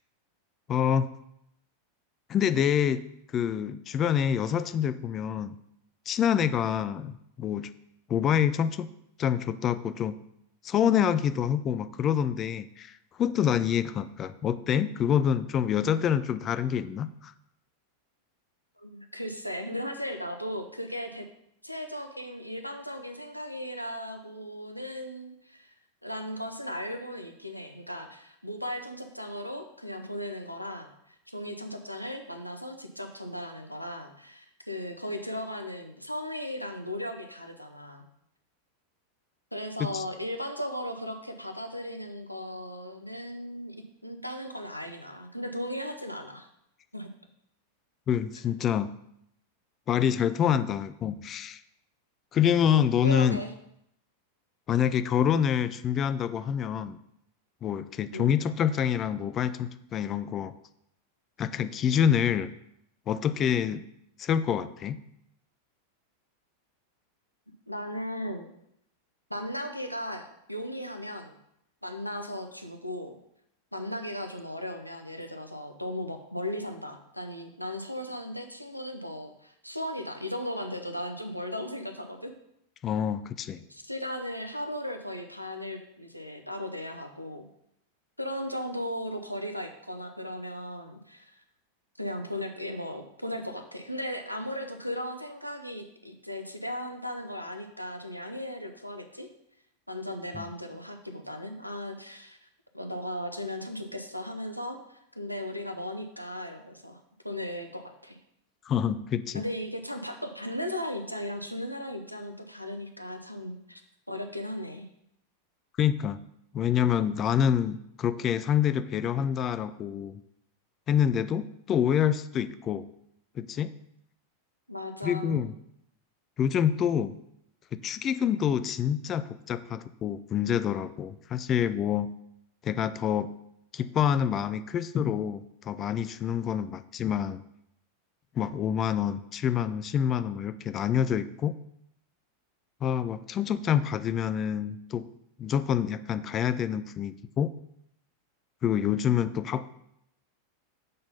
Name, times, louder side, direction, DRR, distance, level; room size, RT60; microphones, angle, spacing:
voice 1, 0.7-1.1 2.3-3.0 3.3-5.5 6.1-7.7 8.1-8.9 9.2-10.2 10.6-17.3 39.9-40.0 48.1-48.9 49.9-51.6 52.3-53.4 54.7-57.0 57.6-60.5 61.4-62.5 63.1-63.8 64.2-65.0 82.8-83.6 100.3-100.5 108.7-109.4 115.8-116.2 116.5-120.2 120.9-122.9 123.4-123.7 125.0-125.5 126.4-127.2 127.7-132.1 132.6-133.3 133.7-137.4 138.4-141.5 142.8-145.0 145.4-147.5 148.6-149.7, left 8 dB, 30° left, 13 dB, 0.3 m, -27 dB
voice 2, 18.8-21.3 21.6-25.7 26.0-38.0 39.5-46.5 46.9-47.1 53.0-53.5 58.1-58.3 67.7-68.5 69.3-71.4 71.8-73.1 73.7-82.3 83.7-87.4 88.2-91.3 92.0-99.3 99.9-102.5 102.7-108.2 109.3-113.8 114.1-114.9 124.7-125.4, left 1 dB, 90° left, 5 dB, 0.7 m, -36 dB
6.6 x 3.9 x 5.4 m, 0.77 s
figure-of-eight pair, 90°, 0 cm